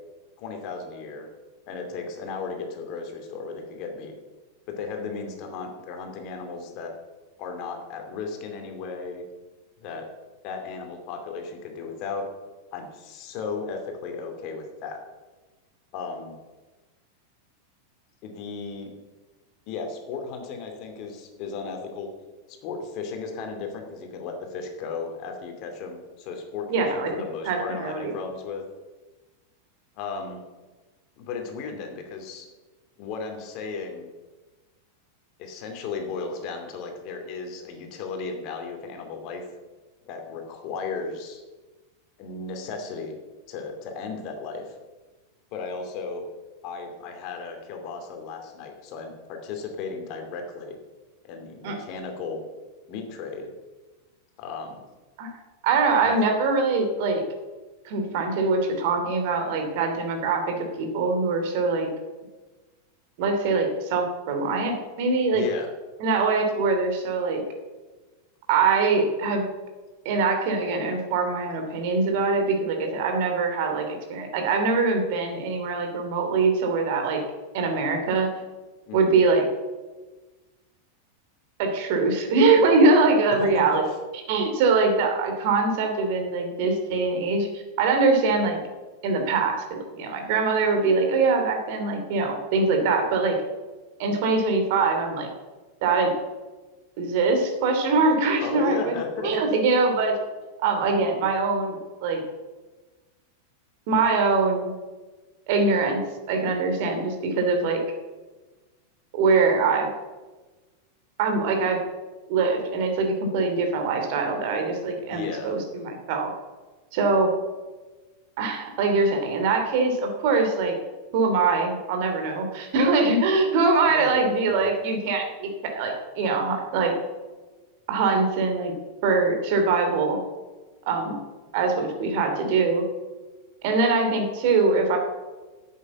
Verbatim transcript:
twenty thousand dollars a year, and it takes an hour to get to a grocery store where they could get meat. But they have the means to hunt. They're hunting animals that are not at risk in any way, that that animal population could do without. I'm so ethically okay with that. Um, the, yeah, sport hunting I think is, is unethical. Sport fishing is kind of different because you can let the fish go after you catch them. So sport yeah, fishing for the most part I don't have any problems with. Um, but it's weird then because what I'm saying essentially boils down to like there is a utility and value of animal life that requires necessity to, to end that life. But I also, I, I had a kielbasa last night, so I'm participating directly in the mm. mechanical meat trade. Um, I don't know, I've never really like confronted what you're talking about, like that demographic of people who are so like, let's say like self-reliant maybe, like yeah. in that way to where they're so like, I have, and that can again inform my own opinions about it because like I said, I've never had like experience, like I've never even been anywhere like remotely to where that like in America would be like a truth, like, like a reality. So like the concept of it like this day and age, I'd understand like in the past, because you know my grandmother would be like, oh yeah, back then, like you know things like that. But like in twenty twenty-five, I'm like that exists? Question mark? Question mark? Like, you know, but um, again, my own like my own ignorance, I can understand just because of like where I I'm like I've lived, and it's like a completely different lifestyle that I just like am yeah. exposed to myself. So. Like you're saying, in that case, of course, like, who am I? I'll never know. Like, who am I to, like, be like, you can't, you can't, like, you know, like, hunt and, like, for survival, um, as what we've had to do. And then I think, too, if I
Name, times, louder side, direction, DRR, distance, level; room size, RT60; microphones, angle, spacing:
voice 1, 0.4-1.3 1.7-4.1 4.8-6.9 7.4-9.2 9.8-10.1 10.4-12.3 12.7-15.0 15.9-16.4 18.2-18.9 19.7-22.1 22.5-28.6 29.9-30.4 31.2-32.5 33.0-34.1 35.4-39.5 40.1-41.4 42.2-43.2 43.5-44.7 45.5-46.2 46.6-50.7 51.2-52.4 52.9-53.5 54.4-54.8 56.0-56.2 65.3-65.7 78.9-79.2 83.3-83.6 98.4-99.3 115.1-115.6 123.8-124.7, left 4 dB, 40° left, 4 dB, 2.5 m, -35 dB
voice 2, 26.7-27.1 27.4-28.1 51.6-51.8 55.2-55.3 55.6-57.2 57.8-61.9 63.2-65.4 66.0-67.4 68.5-69.4 70.0-77.2 77.5-78.3 78.9-79.5 81.6-83.8 84.3-88.6 89.0-93.4 94.0-95.3 95.8-96.1 97.0-100.1 100.6-102.2 103.9-104.7 105.5-107.8 109.1-109.9 111.2-111.8 112.3-116.3 116.9-117.3 118.4-120.8 121.1-126.9 127.9-128.7 129.0-130.2 130.9-131.1 131.5-132.8 133.6-135.0, right 4 dB, 50° right, 4 dB, 2.9 m, -23 dB
11.0 x 8.4 x 7.7 m, 1.2 s
figure-of-eight pair, 90°, 0 cm